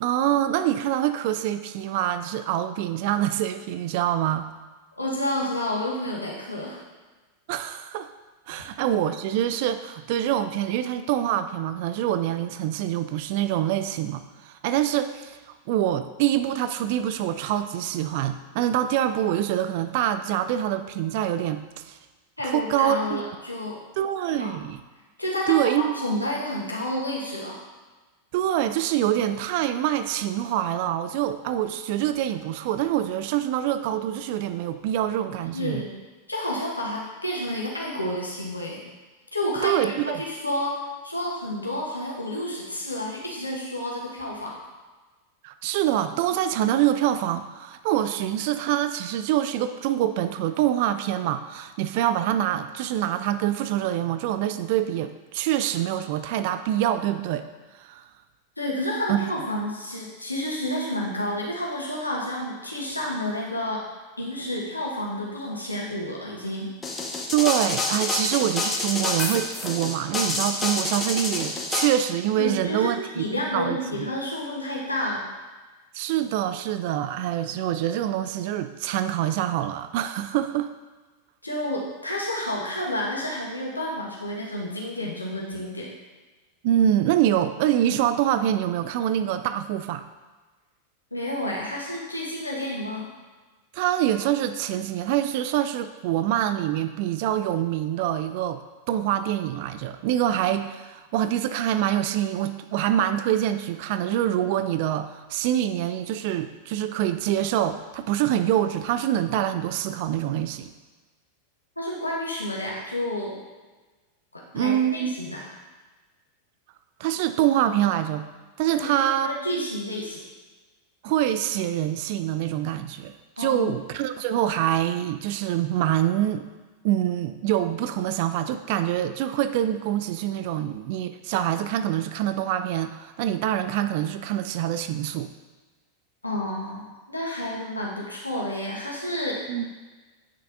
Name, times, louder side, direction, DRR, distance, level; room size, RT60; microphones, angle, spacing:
voice 1, 0.0-4.5 7.5-8.1 8.5-15.4 15.7-22.0 22.4-23.2 24.0-24.8 25.5-25.9 28.3-35.8 39.6-40.2 45.4-57.4 57.7-58.0 59.1-59.3 67.3-73.3 73.5-74.1 75.9-80.7 86.6-90.1 93.7-98.6 98.9-110.7 114.5-115.1 117.0-118.3 118.6-119.4 121.0-126.4 126.8-135.3 139.5-139.7, right 12 dB, 50° right, 10 dB, 0.3 m, -25 dB
voice 2, 5.0-6.8 8.5-8.6 22.4-23.8 24.3-24.6 25.2-27.6 35.5-35.9 36.3-38.8 39.3-44.6 58.6-63.8 64.2-66.7 72.4-75.3 81.4-85.9 91.1-93.1 111.8-113.4 114.3-115.5 118.7-120.2 123.4-123.8 136.2-139.4, left 1 dB, 85° left, -3 dB, 1.3 m, -30 dB
sound 1, 66.8-71.9, left 3 dB, 15° left, 1.1 m, -27 dB
9.1 x 6.4 x 2.6 m, 1.3 s
figure-of-eight pair, 90°, 0 cm